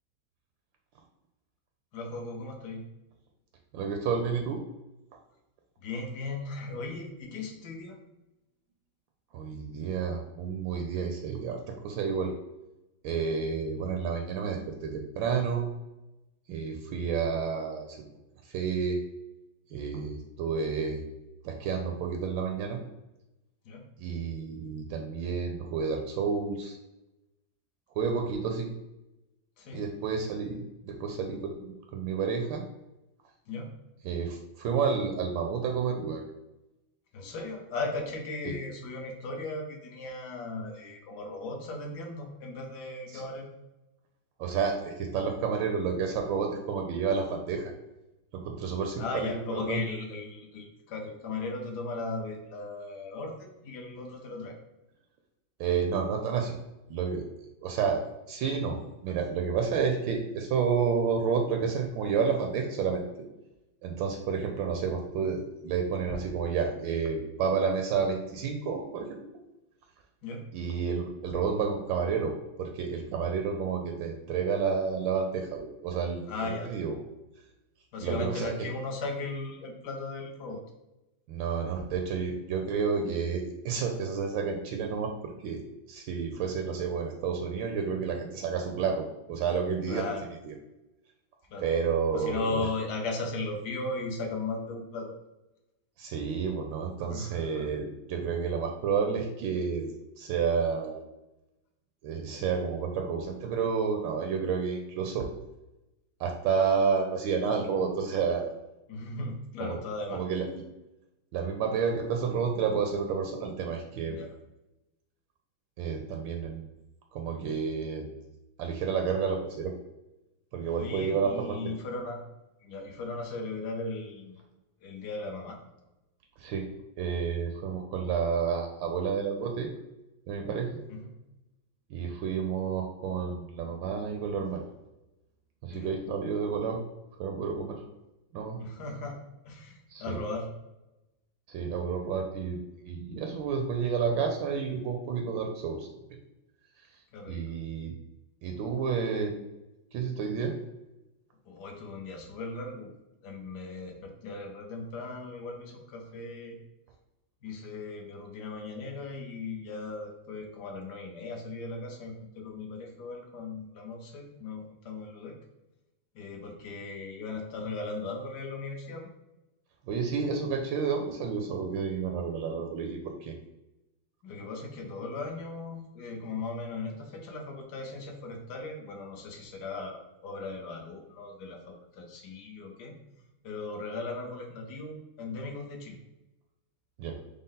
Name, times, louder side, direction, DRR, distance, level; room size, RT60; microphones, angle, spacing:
voice 1, 1.9-2.8 5.8-8.0 23.7-23.8 29.6-29.8 33.5-33.7 37.1-43.5 49.0-54.6 70.2-70.4 76.3-76.7 77.9-80.6 89.9-90.2 91.5-91.6 92.1-95.2 97.1-97.7 108.9-110.2 114.1-114.3 120.8-122.2 122.6-124.4 124.8-125.6 130.9-131.1 135.7-135.9 138.6-139.2 139.4-140.5 147.1-147.4 151.5-152.9 153.2-156.6 157.4-165.3 166.1-169.1 174.2-182.9 183.4-186.0, left 3 dB, 65° left, 2 dB, 1.1 m, -37 dB
voice 2, 3.7-4.6 9.3-12.3 13.0-15.7 16.5-18.0 18.4-19.0 19.7-21.0 21.4-22.8 24.0-26.8 27.9-28.7 29.7-31.6 31.9-32.6 34.0-36.2 38.4-38.5 43.1-43.2 44.4-47.7 48.3-49.8 55.6-56.6 56.9-57.2 57.6-58.0 58.3-58.8 59.0-63.0 63.8-69.4 70.5-77.0 78.0-78.5 81.3-85.6 85.9-90.1 90.4-90.5 91.6-92.7 96.0-99.9 100.2-101.0 102.0-105.3 106.2-108.5 109.6-109.8 110.1-110.5 111.3-114.2 115.8-116.7 117.1-118.1 118.6-119.7 120.5-121.6 126.4-126.7 127.0-129.7 130.3-130.7 131.9-134.6 135.6-136.8 137.2-137.8 138.3-138.6 139.9-140.2 141.5-142.6 142.8-145.9 147.3-147.9 148.4-149.4 149.9-150.5 169.9-173.3 187.0-187.2, right 6 dB, 75° right, 3 dB, 1.2 m, -30 dB
5.2 x 2.0 x 3.6 m, 0.97 s
omnidirectional pair, 2.2 m